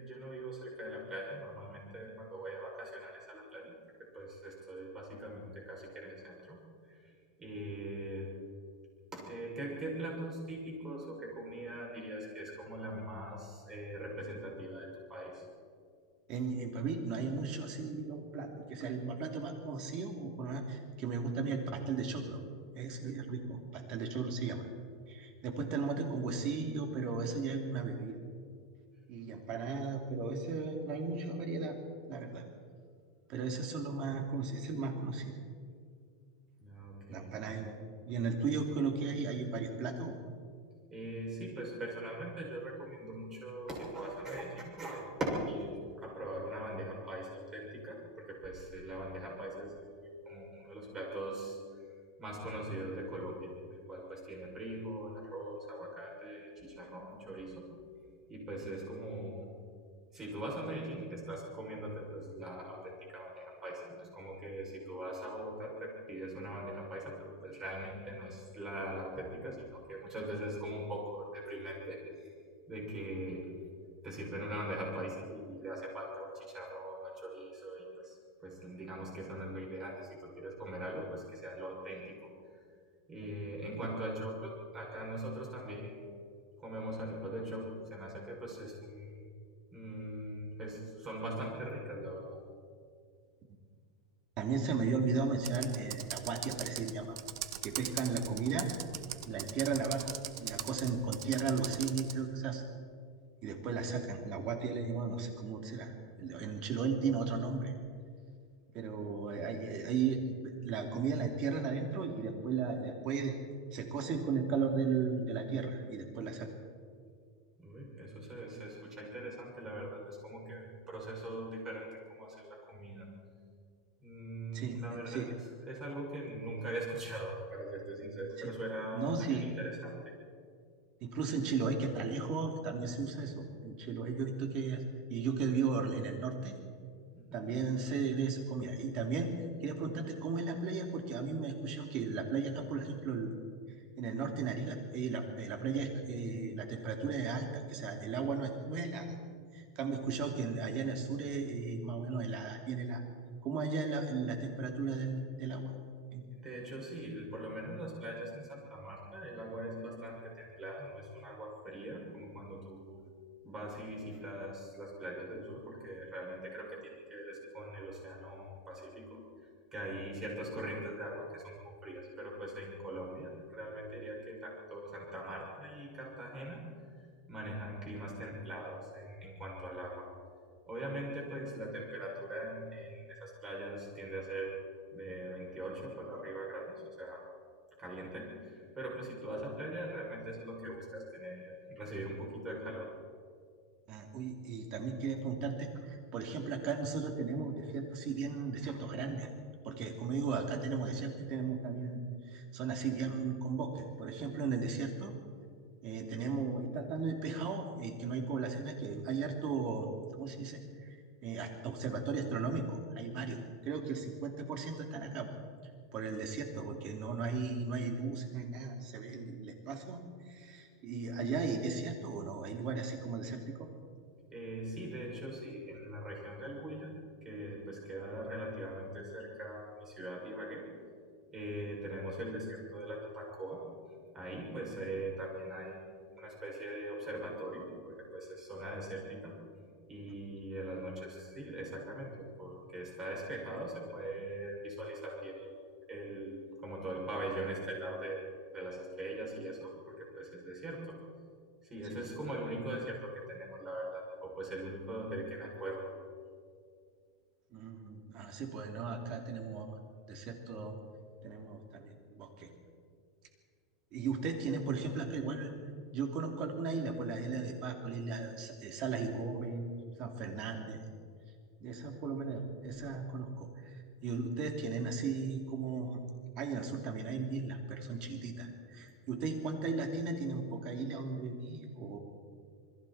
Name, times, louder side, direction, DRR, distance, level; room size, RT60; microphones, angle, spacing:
voice 1, 0.0-3.7 4.0-8.4 9.1-15.4 36.6-37.6 40.9-51.8 52.2-57.7 58.3-59.5 60.1-72.3 72.7-73.6 74.0-82.2 82.5-82.6 83.1-86.1 86.6-89.3 89.7-92.4 100.5-100.6 117.6-123.2 124.0-125.3 125.6-130.1 137.1-137.5 156.3-163.0 163.4-180.1 180.7-184.6 184.9-187.3 187.8-192.9 198.6-198.7 224.3-226.9 227.2-230.7 231.3-233.7 234.1-239.4 239.8-245.6 245.9-248.2 248.5-251.0 251.6-255.9, right 1 dB, 20° right, -2 dB, 6.8 m, -42 dB
voice 2, 16.3-22.4 22.7-24.6 25.1-28.2 29.1-31.8 32.1-32.4 33.3-35.3 37.1-37.7 38.1-40.1 83.2-83.3 94.4-97.2 97.6-98.7 99.3-100.1 100.4-102.6 103.4-105.9 106.2-107.7 108.7-113.3 113.7-116.5 124.5-124.8 125.1-125.3 128.4-128.5 128.9-129.6 131.0-134.8 135.1-136.5 137.3-139.3 139.6-143.4 144.0-149.1 149.5-153.0 153.4-155.8 156.1-156.2 193.9-199.3 199.6-202.0 202.3-205.1 205.8-209.9 210.2-215.3 215.9-223.7 251.9-252.0 257.5-259.8 260.1-260.7 261.2-262.5 263.9-265.5 265.9-269.6 270.0-270.8 271.6-276.0 276.4-282.0, right 4 dB, 40° right, 3 dB, 3.2 m, -36 dB
Computer keyboard, 95.4-102.2, right 13 dB, 65° right, 1.2 m, -41 dB
28.0 x 21.0 x 4.4 m, 2.1 s
supercardioid pair, 150°, 2 cm